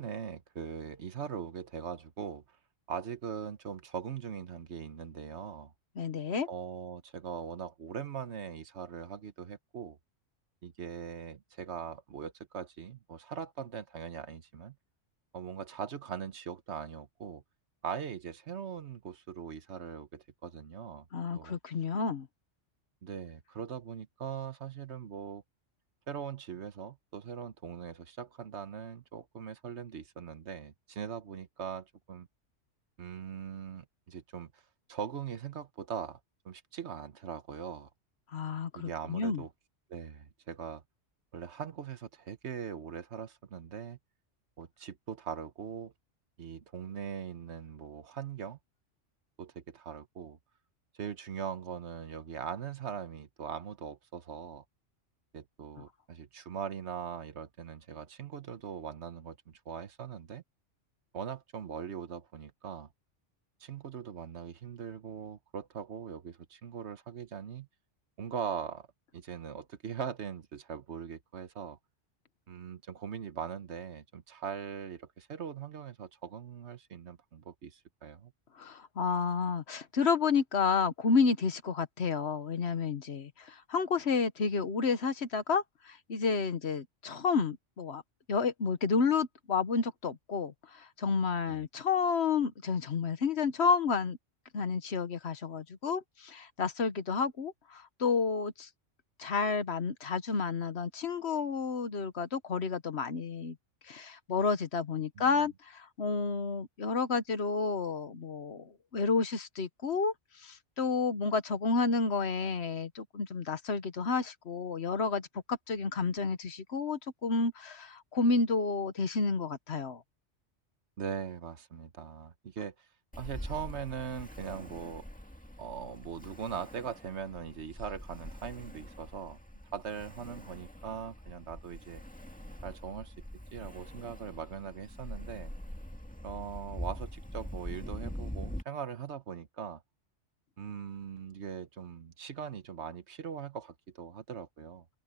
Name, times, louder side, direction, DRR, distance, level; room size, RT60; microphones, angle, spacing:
voice 1, 0.0-2.4 2.9-5.7 6.5-10.0 10.6-14.8 15.3-17.4 17.8-21.0 21.3-21.6 23.0-25.4 26.1-32.3 33.0-34.6 34.9-36.2 36.4-37.9 38.7-39.5 39.9-40.8 41.3-44.0 44.6-45.9 46.4-48.6 49.4-50.4 51.0-54.6 55.3-60.4 61.1-62.9 63.6-67.7 68.2-68.9 69.1-71.8 72.5-78.3 91.5-91.6 105.2-105.5 121.0-122.7 123.2-125.1 125.6-129.4 129.7-132.0 132.6-133.1 133.5-135.5 136.2-139.8 140.6-144.8, right 7 dB, 70° right, 1.2 m, -41 dB
voice 2, 6.0-6.5 21.1-22.3 38.3-39.4 78.6-88.0 88.3-94.2 94.5-98.7 99.2-103.6 103.9-110.1 110.4-120.0, left 4 dB, 60° left, 1.4 m, -30 dB
Ocean, 123.1-138.6, equal, 5° left, 1.9 m, -44 dB
open air
omnidirectional pair, 1.2 m